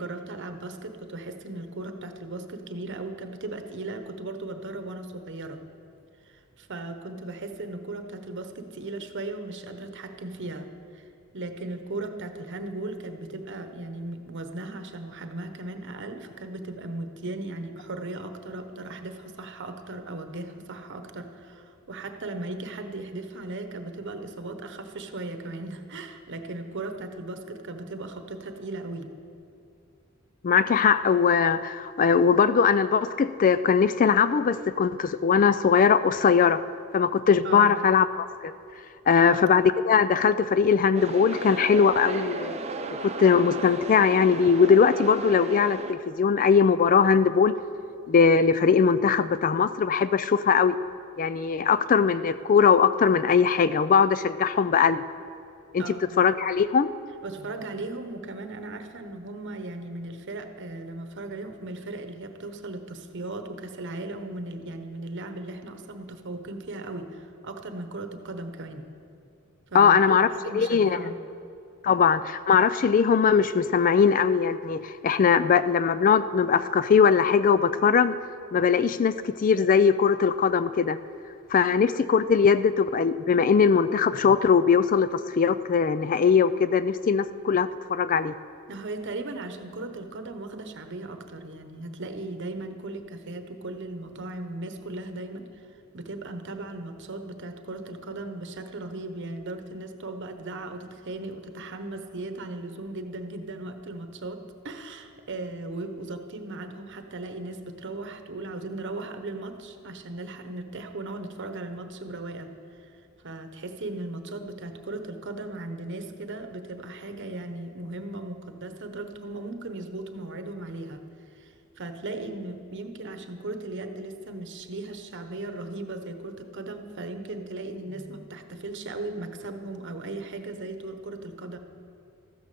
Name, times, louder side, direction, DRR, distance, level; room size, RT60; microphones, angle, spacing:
voice 1, 0.0-5.6 6.2-11.1 11.3-29.1 37.4-37.8 39.2-39.4 55.8-56.2 57.2-68.9 69.7-70.2 70.4-71.2 71.8-72.0 75.6-75.8 88.7-112.9 113.2-131.6, right 2 dB, 60° right, 7 dB, 1.0 m, -37 dB
voice 2, 30.4-36.6 36.9-38.1 38.4-38.5 39.1-42.6 43.0-47.5 48.1-50.7 51.2-55.0 55.7-55.9 56.2-56.9 69.7-70.3 70.5-71.0 71.8-78.1 78.5-81.0 81.5-88.3, left 6 dB, 40° left, 14 dB, 0.3 m, -20 dB
sound 1, 40.9-45.9, right 3 dB, 30° right, 0.7 m, -35 dB
14.0 x 9.8 x 6.8 m, 2.6 s
head